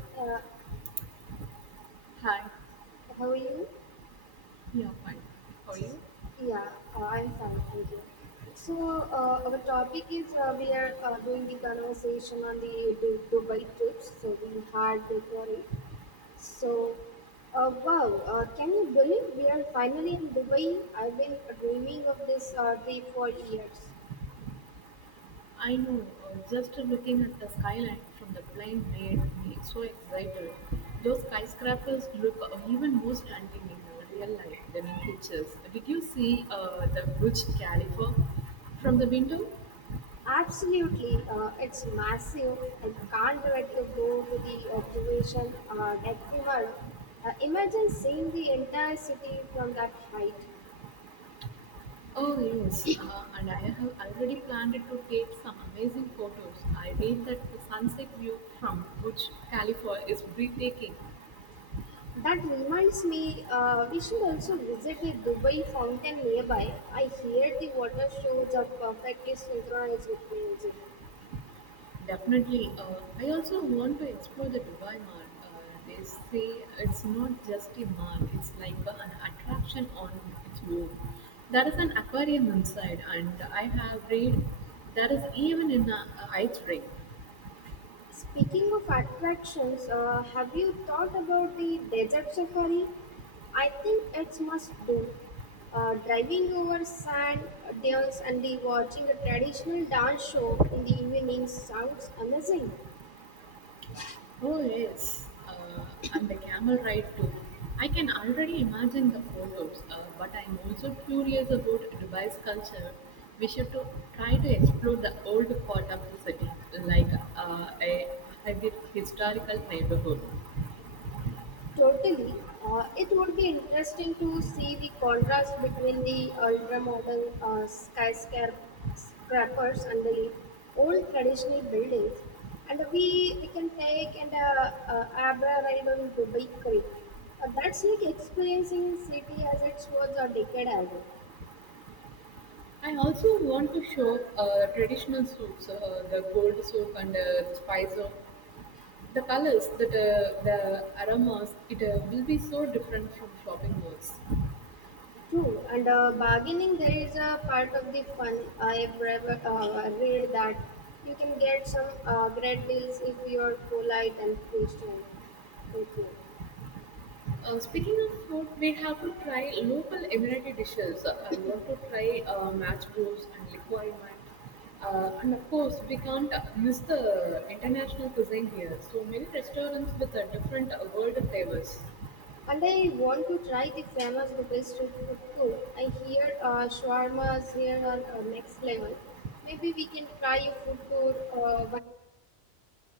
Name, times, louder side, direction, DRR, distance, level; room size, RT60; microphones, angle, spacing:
voice 1, 3.2-3.7 6.4-8.0 8.7-13.9 14.2-15.6 16.6-17.0 17.5-23.7 40.3-46.7 47.2-50.3 52.8-53.0 62.1-70.7 88.3-92.9 93.5-95.1 95.7-102.7 104.0-104.1 106.1-106.2 121.8-127.7 128.0-128.5 129.3-130.3 130.8-132.1 132.7-136.8 137.4-141.0 155.3-160.6 161.0-165.0 165.7-166.1 182.5-189.0 189.5-191.8, equal, 40° left, 3 dB, 1.6 m, -29 dB
voice 2, 25.6-27.3 27.6-28.0 28.6-30.5 31.0-33.4 34.1-34.4 34.8-35.4 35.9-38.1 38.8-39.4 52.2-52.7 53.1-55.2 55.8-56.3 56.7-57.4 57.7-57.9 58.2-58.4 58.6-58.8 59.2-60.7 72.1-75.0 75.9-76.1 76.3-78.2 78.6-78.7 79.2-80.1 80.6-80.9 81.5-84.4 85.0-86.8 99.3-99.4 100.6-100.7 104.4-104.9 105.6-105.8 106.3-107.3 107.8-111.8 112.1-112.9 113.4-113.8 114.2-116.0 116.3-116.4 116.7-117.1 117.4-118.0 118.5-118.6 119.0-120.2 124.4-124.7 142.8-147.4 147.7-148.1 149.2-151.5 151.8-153.1 153.5-153.8 154.3-154.4 156.9-157.0 167.4-171.6 171.9-173.2 173.7-173.9 174.8-181.6, right 5 dB, 60° right, 6 dB, 1.7 m, -30 dB
25.0 x 21.5 x 9.3 m, 0.90 s
omnidirectional pair, 1.4 m